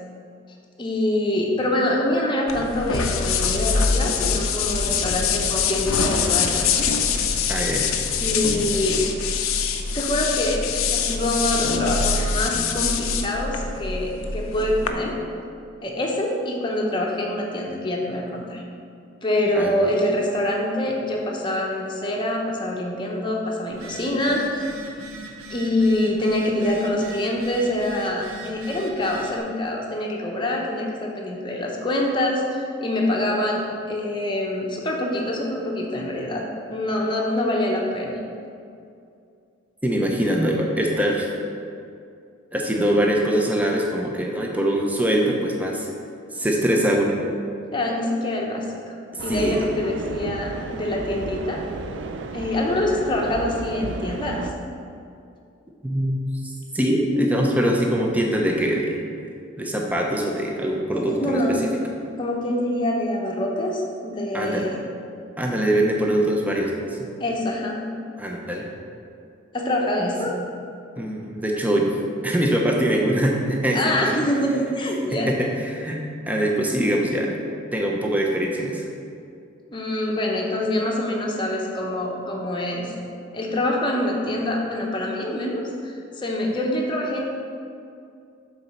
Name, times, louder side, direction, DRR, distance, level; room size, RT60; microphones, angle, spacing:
voice 1, 0.8-6.9 8.2-9.0 9.9-10.6 10.9-15.2 15.8-18.6 19.2-24.7 25.5-38.1 47.7-48.9 49.2-51.6 52.3-54.5 60.9-61.6 62.2-64.8 67.2-67.8 69.5-70.3 73.7-75.3 79.7-82.9 83.3-87.2, left 1 dB, 20° left, -2 dB, 0.8 m, -25 dB
sound 1, 2.5-14.9, left 6 dB, 80° left, 0.6 m, -24 dB
voice 2, 7.5-8.0 19.5-19.7 39.8-41.4 42.5-45.9 46.3-47.1 49.3-49.6 55.8-59.0 59.6-61.6 64.3-64.7 65.4-67.0 68.2-68.7 71.0-72.0 72.2-74.3 75.3-77.3 77.7-78.8, right 1 dB, 10° right, -1 dB, 0.6 m, -23 dB
Telephone, 23.7-29.4, right 2 dB, 80° right, 0.8 m, -40 dB
sound 2, 49.2-54.5, right 3 dB, 55° right, 0.4 m, -33 dB
7.0 x 4.0 x 5.7 m, 2.4 s
head